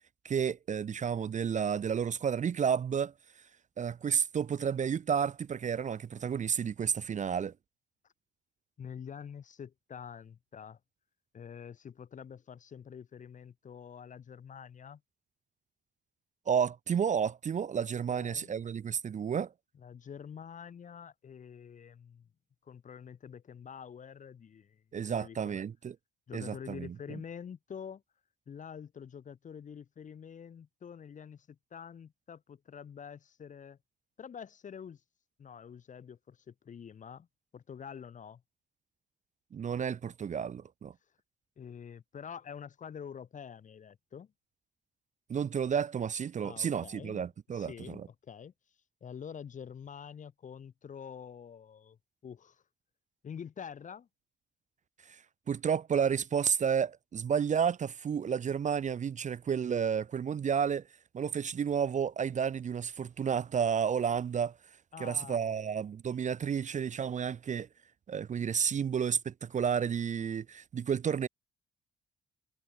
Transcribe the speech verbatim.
che eh, diciamo della, della loro squadra di club, eh, questo potrebbe aiutarti perché erano anche protagonisti di questa finale. Negli anni settanta eh, si potrebbe far sempre riferimento alla Germania? Ottimo, ottimo, la Germania Ok. è una di queste due. La Germania e mh, con probabilmente Beckenbauer, di- dicevi come Esattamente, giocatore di esattamente. riferimento. L'altro giocatore di riferimento negli anni settanta potrebbe essere, potrebbe essere Eus- no, Eusebio forse prima, Portogallo no. Non è il Portogallo, no. Eh, però è una squadra europea, mi hai detto? Non te l'ho detto, ma sì, te l'ho... Ah, Sì, no, sì, te l'ho ok. detto, te l'ho detto, te l'ho Sì, detto. ok. E allora Germania contro uff, Inghilterra? Purtroppo la risposta è sbagliata, fu la Germania a vincere quel, quel mondiale, ma lo fece di nuovo ai danni di una sfortunata Olanda, che era stata Ah, dominatrice, diciamo, e anche, eh, come dire, simbolo e spettacolare di, di quel torneo.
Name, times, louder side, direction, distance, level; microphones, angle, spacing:
voice 1, 0.2-3.1 3.8-7.5 16.5-19.5 24.9-25.9 26.3-26.9 39.5-40.9 45.3-48.1 55.5-60.8 61.1-64.6 65.0-67.7 68.1-71.3, right 7 dB, 40° right, 0.6 m, -31 dB
voice 2, 8.8-10.8 11.3-15.0 18.1-18.5 19.7-22.3 22.6-25.7 26.3-28.0 28.5-33.8 34.2-35.0 35.4-37.3 37.5-38.4 41.6-44.3 46.4-47.2 47.5-48.5 49.0-52.6 53.2-54.1 64.9-65.5 68.7-68.8, left 7 dB, 40° left, 0.7 m, -47 dB
cardioid pair, 90°, 20 cm